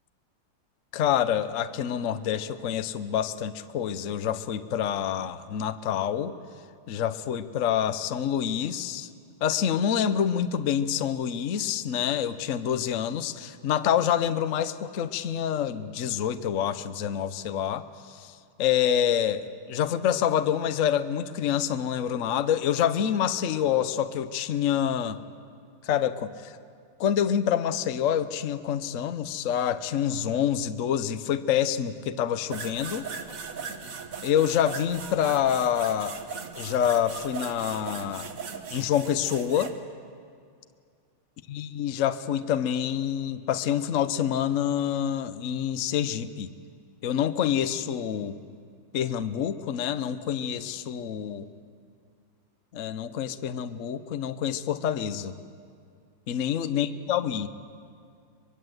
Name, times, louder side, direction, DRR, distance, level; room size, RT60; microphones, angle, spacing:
voice 1, 0.9-6.4 6.9-9.1 9.4-25.2 25.8-26.6 27.0-33.1 34.2-36.2 36.6-38.3 38.7-39.8 41.5-46.5 47.0-48.3 48.9-51.5 52.7-55.3 56.3-57.5, left 9 dB, 55° left, 11 dB, 0.9 m, -27 dB
sound 1, 32.5-39.7, right 6 dB, 45° right, 1.6 m, -38 dB
23.5 x 22.5 x 8.0 m, 2.3 s
omnidirectional pair, 2.3 m